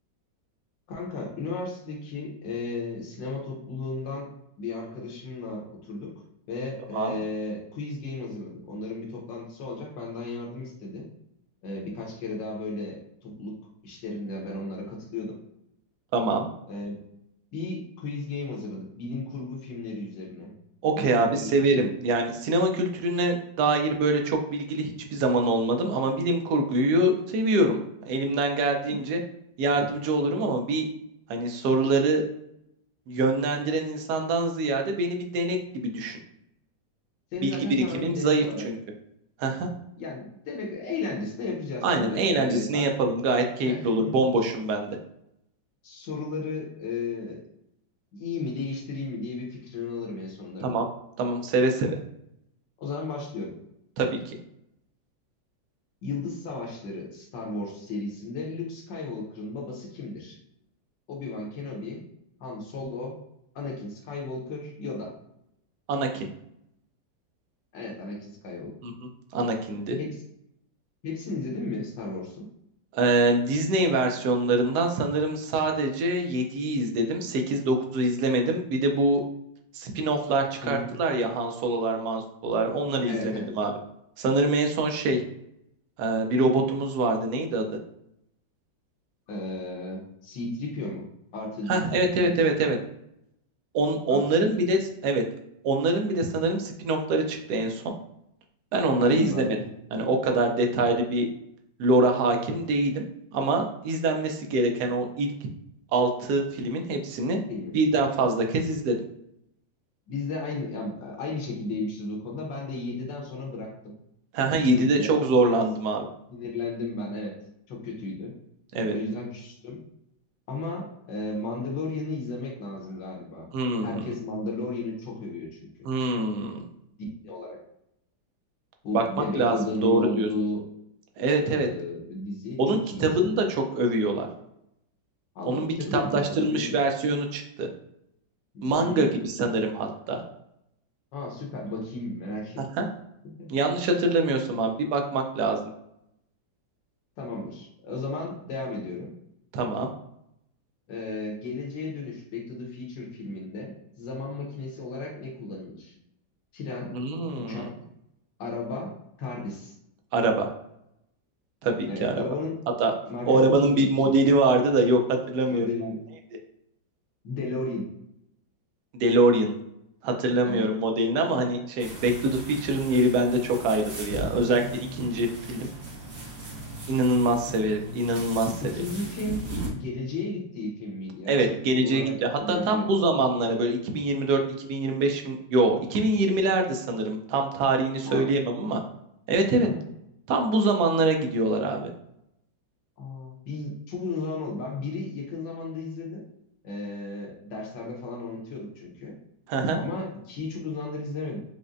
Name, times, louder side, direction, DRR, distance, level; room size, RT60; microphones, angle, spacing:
voice 1, 0.9-4.3 4.6-6.1 6.5-11.1 11.6-15.4 16.7-17.0 17.5-20.5 21.0-21.5 21.7-21.9 28.9-29.0 37.3-38.7 40.0-42.9 43.6-44.2 45.8-47.4 48.1-50.8 52.8-53.5 56.0-60.4 61.1-62.1 62.4-63.1 63.5-65.1 67.7-68.7 70.0-70.2 71.0-72.5 80.6-80.9 83.1-83.5 89.3-92.4 94.1-94.5 99.0-99.6 107.5-107.7 110.1-113.9 114.5-115.2 116.3-117.3 117.7-118.3 118.9-119.8 120.5-123.5 123.8-125.9 127.2-127.6 128.8-130.6 131.4-132.6 132.9-133.5 135.3-136.8 138.5-139.3 141.1-142.7 143.4-143.6 147.2-149.2 150.9-155.9 156.5-156.9 157.4-157.7 158.4-158.9 159.2-159.7 161.9-162.6 163.1-163.9 165.5-166.0 167.2-167.9 170.4-170.7 178.6-179.5 179.7-182.1 182.4-183.0 188.0-188.3 189.6-189.8 193.0-196.2 196.6-199.2 199.8-201.4, left 3 dB, 75° left, -1 dB, 1.5 m, -34 dB
voice 2, 16.1-16.5 20.8-27.8 28.1-29.2 29.6-30.9 31.3-32.2 33.1-36.2 37.4-37.6 37.9-38.8 39.4-39.7 41.8-45.0 50.6-50.8 51.2-51.9 54.0-54.3 65.9-66.3 68.8-70.0 72.9-79.2 79.7-83.7 84.2-85.2 86.0-87.7 91.7-92.8 93.7-95.2 95.6-97.9 98.7-99.6 99.9-101.3 101.8-103.1 103.3-105.3 105.9-107.4 107.7-109.0 114.3-116.1 118.7-119.0 123.5-124.0 125.8-126.6 128.9-129.6 129.8-130.3 131.2-131.7 132.6-134.3 135.4-137.7 138.6-140.2 142.6-142.9 143.5-145.6 149.5-149.9 156.9-157.7 160.1-160.5 161.6-162.1 162.8-162.9 163.3-165.0 165.3-165.6 168.9-169.6 170.0-175.7 176.9-178.7 181.3-188.8 189.3-189.7 190.3-191.9 199.5-199.8, right 2 dB, 70° right, 3 dB, 1.0 m, -24 dB
Traffic and plants moving on the wind, 171.8-179.7, right 1 dB, 45° right, 0.9 m, -38 dB
4.8 x 2.1 x 2.5 m, 0.78 s
omnidirectional pair, 2.0 m